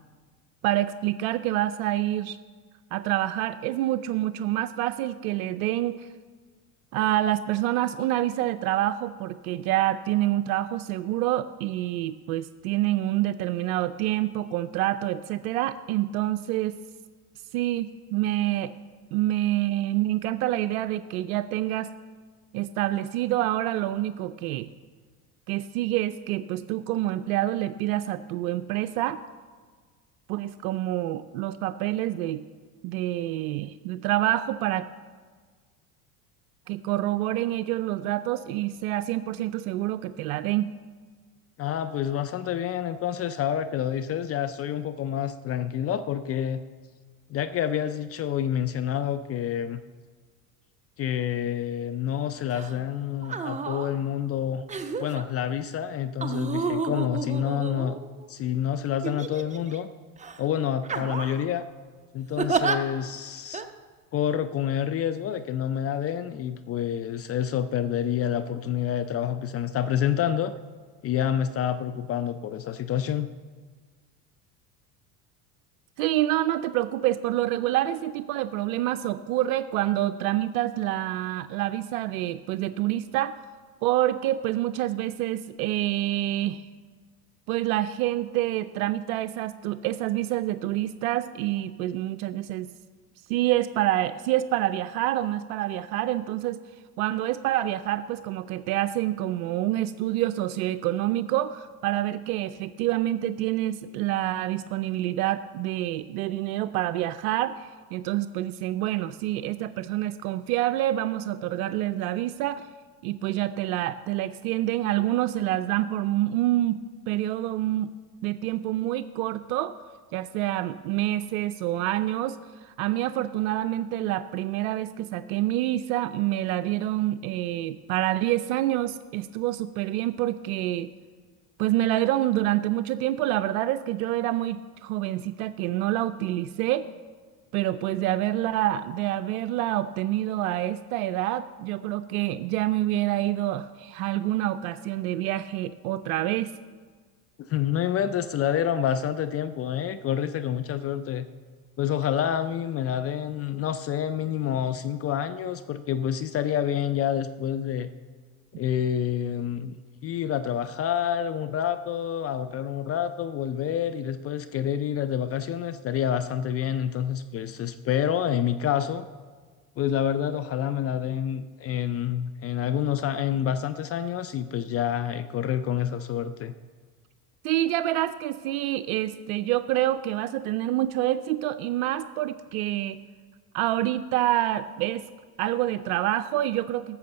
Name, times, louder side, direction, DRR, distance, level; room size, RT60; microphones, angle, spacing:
voice 1, 0.6-2.4 2.9-6.1 6.9-16.8 17.5-18.7 19.1-21.9 22.5-24.7 25.5-29.2 30.3-32.4 32.8-34.9 36.7-40.7 76.0-83.4 83.8-86.6 87.5-92.7 93.3-96.6 97.0-112.7 113.0-116.8 117.1-117.9 118.2-119.8 120.1-130.9 131.6-136.9 137.5-146.5 177.4-183.0 183.5-185.1 185.4-187.0, right 14 dB, 70° right, 11 dB, 0.6 m, -27 dB
voice 2, 41.6-46.6 47.3-49.8 51.0-54.6 55.0-58.0 58.3-59.9 60.4-61.7 62.1-63.6 64.1-70.5 71.0-73.3 147.4-151.3 151.8-157.9 158.5-169.1 169.8-176.5, left 10 dB, 35° left, 12 dB, 0.4 m, -28 dB
sound 1, 52.5-52.7 53.2-53.9 54.7-55.2 56.2-58.3 59.0-59.8 60.2-60.4 60.8-61.4 62.4-62.8 63.5-63.7, right 5 dB, 15° right, 0.7 m, -30 dB
12.0 x 7.0 x 6.8 m, 1.5 s
hypercardioid pair, 90°, 46 cm